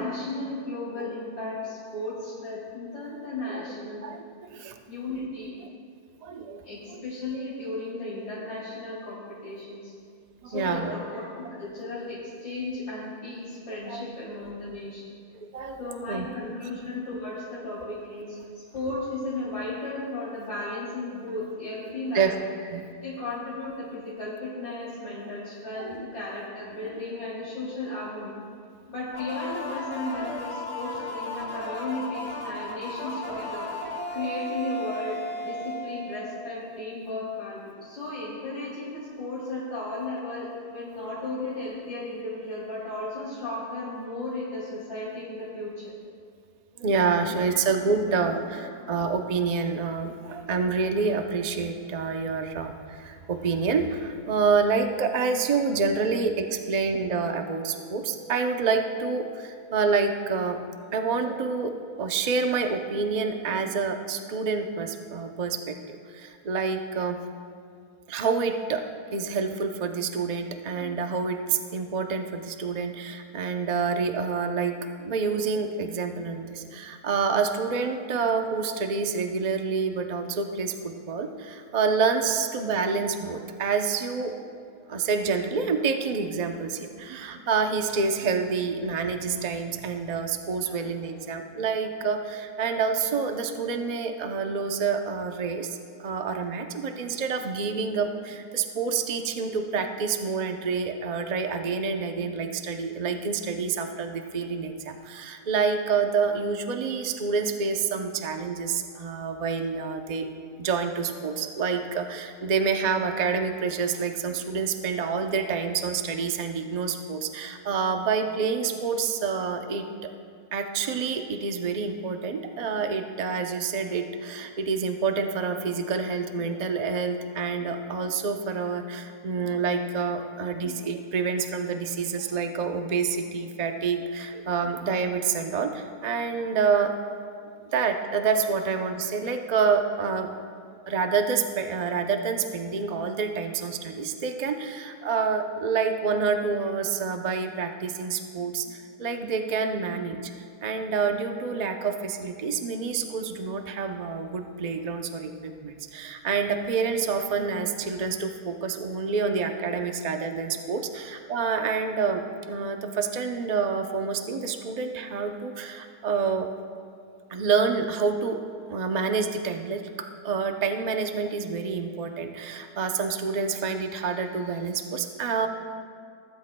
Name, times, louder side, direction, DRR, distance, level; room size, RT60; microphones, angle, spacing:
voice 1, 0.0-4.0 4.9-5.5 6.6-9.9 10.4-15.1 15.8-18.4 18.7-22.3 23.0-28.3 28.9-33.7 34.1-45.9 47.3-47.6 47.9-48.0 48.7-48.9 56.6-56.7 90.6-91.1, left 2 dB, 85° left, -9 dB, 3.6 m, -35 dB
voice 2, 4.0-4.8 6.2-6.6 10.4-10.9 13.9-14.0 15.3-16.5 22.1-22.3 22.7-22.8 25.7-26.0 46.8-60.6 60.9-67.2 68.1-68.8 69.1-84.5 84.9-110.3 110.6-120.1 120.5-136.9 137.5-140.3 140.9-150.3 150.6-166.5 167.3-168.4 168.7-169.8 170.2-175.5, right 5 dB, 65° right, 5 dB, 0.4 m, -28 dB
sound 1, 29.1-36.7, left 1 dB, 20° left, 1.3 m, -35 dB
20.0 x 12.5 x 2.2 m, 2.2 s
omnidirectional pair, 1.7 m